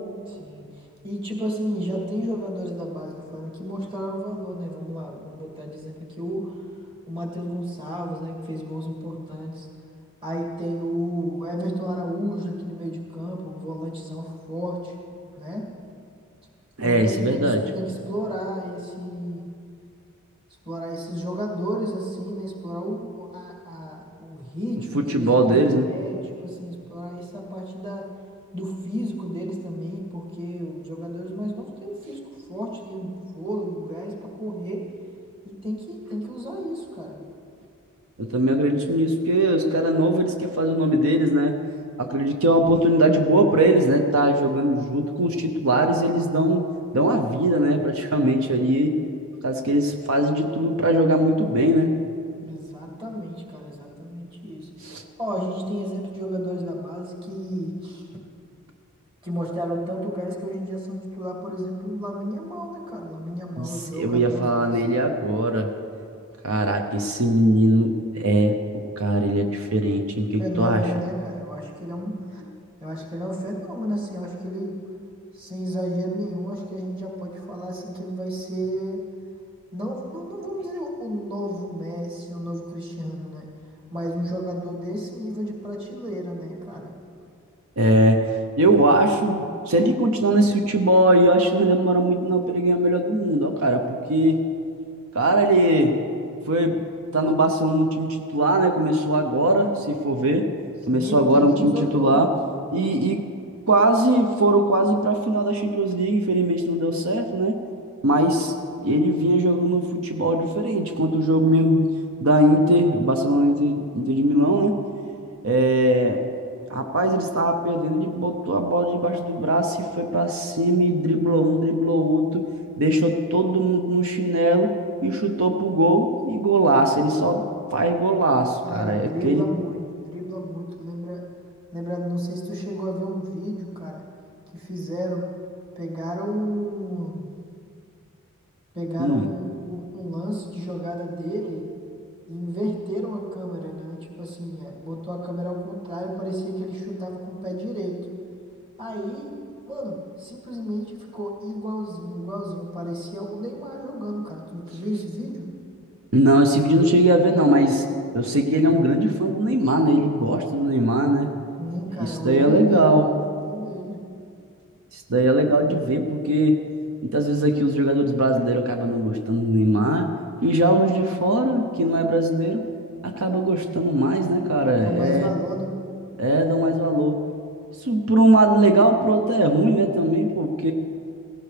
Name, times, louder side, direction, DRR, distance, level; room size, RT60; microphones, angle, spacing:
voice 1, 0.3-0.6 1.0-6.6 7.1-9.7 10.2-14.9 15.4-15.7 16.8-19.4 20.7-28.1 28.5-32.2 32.5-34.8 35.4-37.2 52.4-54.7 55.2-58.0 59.2-64.7 70.4-72.4 72.8-74.8 75.3-79.0 79.7-83.5 83.9-86.9 100.9-102.3 128.6-131.2 131.7-134.0 134.5-135.2 135.8-137.3 138.7-141.6 142.3-148.0 148.8-149.3 149.7-155.5 161.6-163.2 163.5-164.0 174.8-175.8, equal, 25° right, -2 dB, 2.2 m, -31 dB
voice 2, 16.8-17.6 24.9-25.9 38.2-41.6 42.0-46.7 46.9-49.0 49.4-51.9 54.8-55.0 63.6-65.7 66.4-70.8 87.8-88.3 88.6-94.4 95.1-96.0 96.5-96.8 97.1-100.5 100.9-102.3 102.7-103.2 103.7-107.6 108.0-108.5 108.8-111.9 112.2-114.8 115.4-116.2 116.7-122.5 122.8-124.8 125.0-129.4 139.0-139.3 156.1-157.8 158.1-161.3 162.0-163.1 164.9-166.6 167.0-170.1 170.4-172.6 173.0-175.3 176.2-177.2 177.9-180.7, right 1 dB, 65° right, 5 dB, 0.8 m, -20 dB
17.0 x 16.0 x 3.4 m, 2.4 s
head